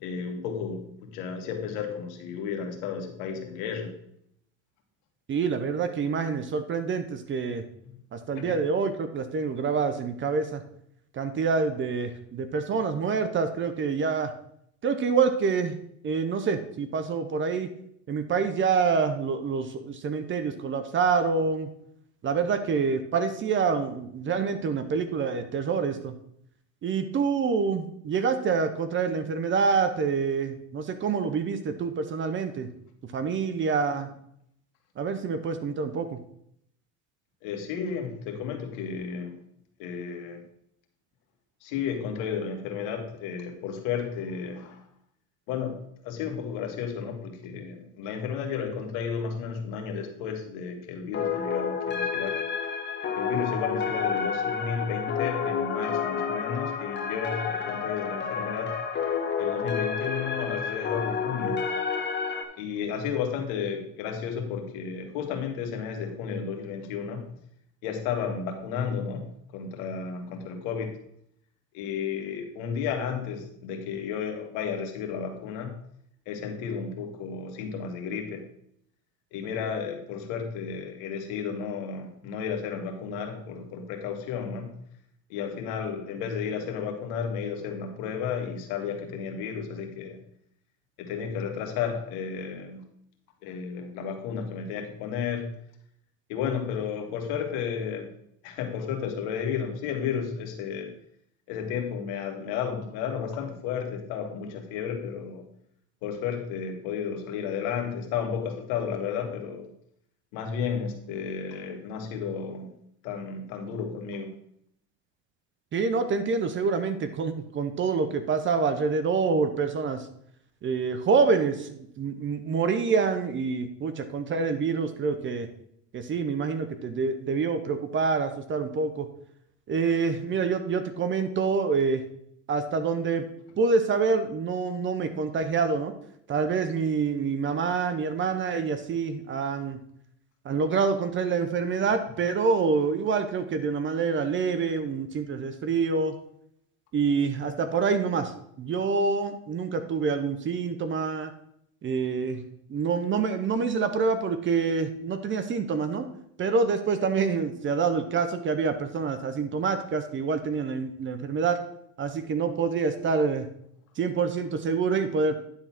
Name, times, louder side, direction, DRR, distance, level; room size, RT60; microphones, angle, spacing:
voice 1, 0.0-3.9 8.4-8.6 37.4-39.4 39.8-40.4 41.6-44.8 45.5-52.4 53.2-58.8 59.4-61.6 62.6-67.3 67.8-70.9 71.7-75.8 76.3-78.4 79.3-84.8 85.3-90.2 91.0-92.8 93.4-95.6 96.3-98.1 98.4-100.9 101.5-105.5 106.0-109.7 110.3-112.7 113.0-114.3, left 6 dB, 70° left, 4 dB, 1.8 m, -33 dB
voice 2, 5.3-7.6 8.1-10.6 11.1-14.3 14.8-15.8 16.0-17.7 18.1-21.7 22.2-26.1 26.8-32.7 33.0-34.1 35.0-36.2 115.7-120.1 120.6-125.5 125.9-129.1 129.7-132.0 132.5-133.3 133.6-135.9 136.3-139.8 140.4-146.2 146.9-148.3 148.6-151.3 151.8-152.4 152.7-156.1 156.4-161.6 162.0-163.5 164.0-165.3, right 5 dB, 30° right, 10 dB, 0.8 m, -26 dB
sound 1, 51.1-62.4, left 6 dB, 25° left, 1.5 m, -30 dB
9.8 x 4.0 x 5.9 m, 0.71 s
supercardioid pair, 115°, 40 cm